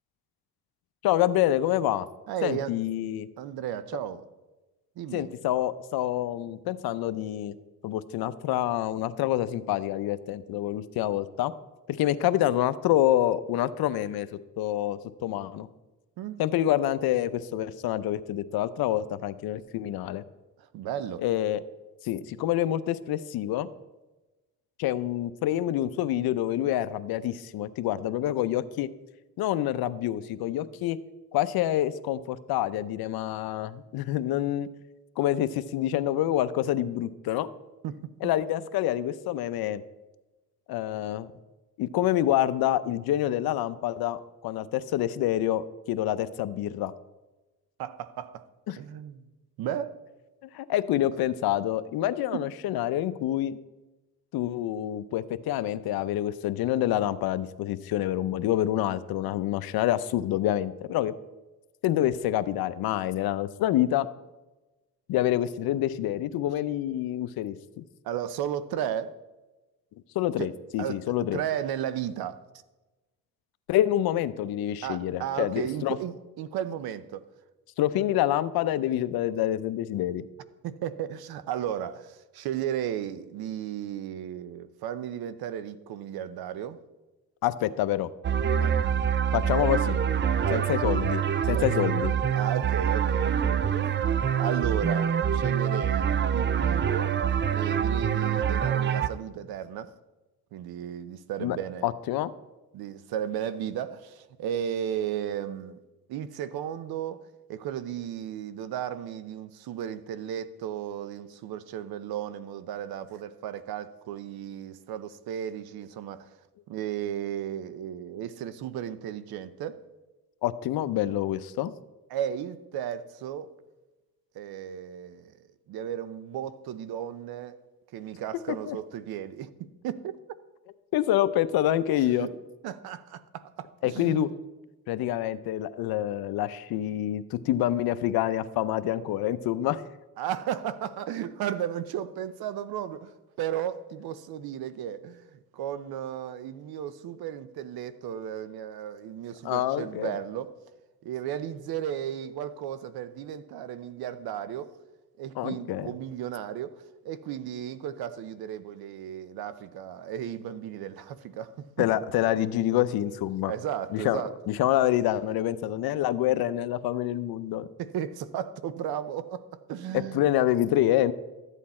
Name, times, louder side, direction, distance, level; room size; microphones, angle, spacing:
voice 1, 1.0-2.1 2.4-3.3 5.1-7.5 7.8-11.5 11.9-14.3 14.6-15.7 16.4-20.2 21.2-21.6 22.0-23.7 24.8-28.9 29.4-31.0 31.3-34.7 35.2-37.5 38.2-39.8 40.7-41.3 41.8-46.9 48.7-48.8 50.5-53.6 54.3-61.1 61.8-64.1 65.1-67.8 70.1-71.4 73.7-76.0 77.8-80.2 87.4-88.1 89.3-90.0 90.5-92.1 101.4-101.6 101.8-102.3 120.4-121.7 128.7-128.8 130.9-132.3 133.8-134.3 134.9-139.8 149.4-150.1 155.4-155.9 161.8-163.5 163.9-164.2 164.5-167.7 169.9-171.1, left 13 dB, 70° left, 0.6 m, -27 dB
voice 2, 2.3-2.7 3.4-4.3 5.0-5.3 16.2-16.4 20.7-21.2 37.8-38.3 47.8-48.4 48.8-49.3 49.6-50.0 52.3-52.4 68.0-69.2 70.4-70.5 70.8-72.4 74.8-77.2 80.6-86.8 88.6-88.8 90.4-90.7 91.5-91.7 92.3-93.9 94.4-97.1 97.5-99.9 100.5-101.9 102.7-105.8 106.1-107.2 107.5-116.3 116.7-119.8 122.1-123.5 124.3-125.4 125.7-127.6 127.9-130.1 132.2-132.3 132.6-134.3 140.2-145.3 145.5-150.5 151.0-154.7 155.2-161.9 163.5-164.3 167.8-170.2, right 10 dB, 75° right, 0.8 m, -34 dB
sound 1, 88.2-99.1, right 8 dB, 30° right, 0.5 m, -25 dB
13.0 x 8.3 x 4.3 m
cardioid pair, 100°, 38 cm